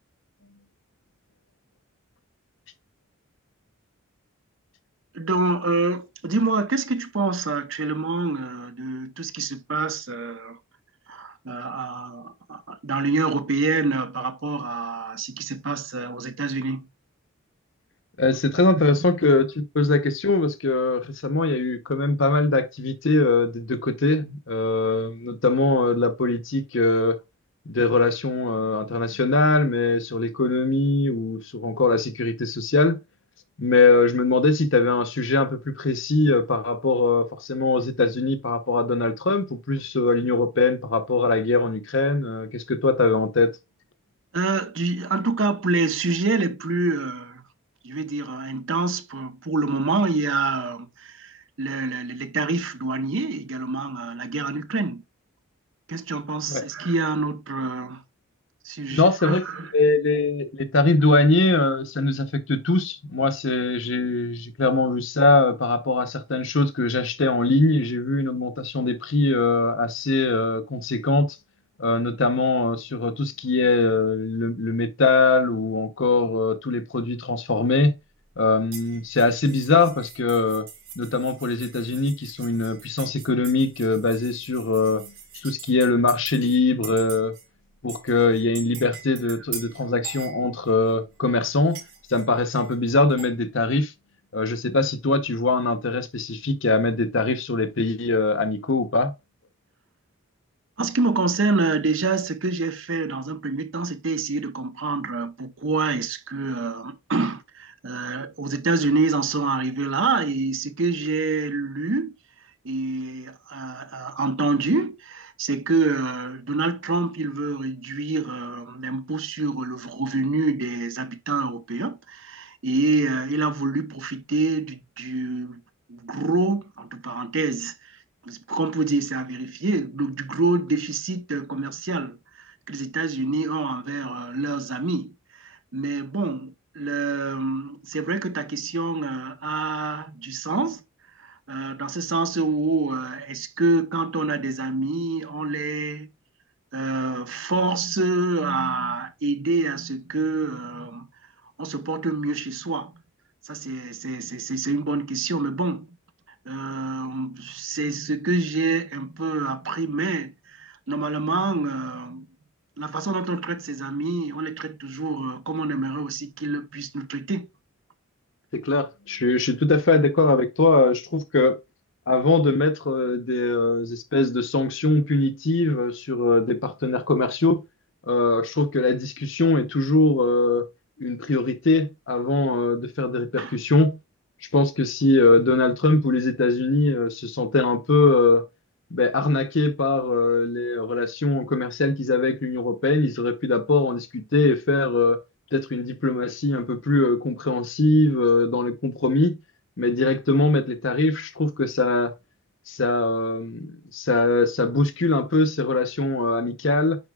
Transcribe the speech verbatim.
Donc, euh, dis-moi, qu'est-ce que tu penses actuellement euh, de tout ce qui se passe euh, euh, à- à- dans l'Union européenne euh, par rapport à ce qui se passe euh, aux États-Unis? Euh, C'est très intéressant que tu te poses la question parce que euh, récemment, il y a eu quand même pas mal d'activités euh, des deux côtés, euh, notamment euh, de la politique euh, des relations euh, internationales, mais sur l'économie ou sur encore la sécurité sociale. Mais euh, je me demandais si tu avais un sujet un peu plus précis euh, par rapport euh, forcément aux États-Unis par rapport à Donald Trump ou plus euh, à l'Union européenne par rapport à la guerre en Ukraine. Euh, qu'est-ce que toi, tu avais en tête? Euh, du- en tout cas, pour les sujets les plus, euh, je vais dire, euh, intenses pour, pour le moment, il y a euh, le- le- les tarifs douaniers, également euh, la guerre en Ukraine. Qu'est-ce que tu en penses? Ouais. Est-ce qu'il y a un autre euh, Non, sujet? c'est vrai que les, les- les tarifs douaniers, euh, ça nous affecte tous. Moi, c'est, j'ai, j'ai clairement vu ça euh, par rapport à certaines choses que j'achetais en ligne. J'ai vu une augmentation des prix euh, assez euh, conséquente, euh, notamment euh, sur tout ce qui est euh, le, le métal ou encore euh, tous les produits transformés. Euh, c'est assez bizarre parce que, euh, notamment pour les États-Unis, qui sont une puissance économique euh, basée sur euh, tout ce qui est le marché libre. Euh, pour qu'il y ait une liberté de, de transaction entre euh, commerçants. Ça me paraissait un peu bizarre de mettre des tarifs. Euh, je ne sais pas si toi, tu vois un intérêt spécifique à mettre des tarifs sur les pays euh, amicaux ou pas. En ce qui me concerne, euh, déjà, ce que j'ai fait dans un premier temps, c'était essayer de comprendre euh, pourquoi est-ce que euh, euh, aux États-Unis, ils en sont arrivés là. Et ce que j'ai lu et euh, euh, entendu, c'est que euh, Donald Trump, il veut réduire euh, l'impôt sur le revenu des habitants européens. Et euh, il a voulu profiter du, du gros, entre parenthèses, comme peut dire, c'est à vérifier, du gros déficit commercial que les États-Unis ont envers euh, leurs amis. Mais bon, le, c'est vrai que ta question euh, a du sens, euh, dans ce sens où euh, est-ce que quand on a des amis, on les euh, force à aider à ce que euh, on se porte mieux chez soi? Ça, c'est c'est- c'est- c'est- c'est une bonne question. Mais bon, euh, c'est ce que j'ai un peu appris. Mais normalement, euh, la façon dont on traite ses amis, on les traite toujours euh, comme on aimerait aussi qu'ils puissent nous traiter. C'est clair, je, suis je suis tout à fait d'accord avec toi. Euh, Je trouve que avant de mettre euh, des euh, espèces de sanctions punitives euh, sur euh, des partenaires commerciaux, euh, je trouve que la discussion est toujours euh, une priorité avant euh, de faire des répercussions. Je pense que si euh, Donald Trump ou les États-Unis euh, se sentaient un peu euh, ben, arnaqués par euh, les relations commerciales qu'ils avaient avec l'Union européenne, ils auraient pu d'abord en discuter et faire euh, peut-être une diplomatie un peu plus euh, compréhensive euh, dans les compromis, mais directement mettre les tarifs, je trouve que ça, ça, euh, ça, ça bouscule un peu ces relations euh, amicales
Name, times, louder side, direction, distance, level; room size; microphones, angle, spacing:
voice 1, 5.1-10.6 11.1-16.9 18.8-18.9 44.3-47.4 47.8-55.0 55.9-58.0 58.6-59.7 100.8-112.1 112.6-125.6 125.9-127.7 128.2-132.2 132.7-135.1 135.4-140.8 141.2-146.1 146.7-151.1 151.6-152.9 153.5-155.9 156.5-162.3 162.8-167.5 183.4-183.5, right 3 dB, 60° right, 0.8 m, -26 dB
voice 2, 18.2-27.2 27.7-33.0 33.6-43.5 56.5-56.6 58.9-59.5 59.7-71.4 71.8-77.9 78.4-80.7 81.0-87.4 87.8-91.8 92.1-93.9 94.3-99.1 168.5-171.6 172.1-177.6 178.1-180.7 181.0-184.0 184.5-188.5 188.9-195.2 195.5-199.4 199.8-202.1 202.7-207.0, left 3 dB, 60° left, 0.8 m, -21 dB
sound 1, 78.7-86.6 86.8-87.4 87.9-90.9 91.7-93.3, right 7 dB, 90° right, 3.7 m, -41 dB
9.5 x 4.4 x 2.3 m
head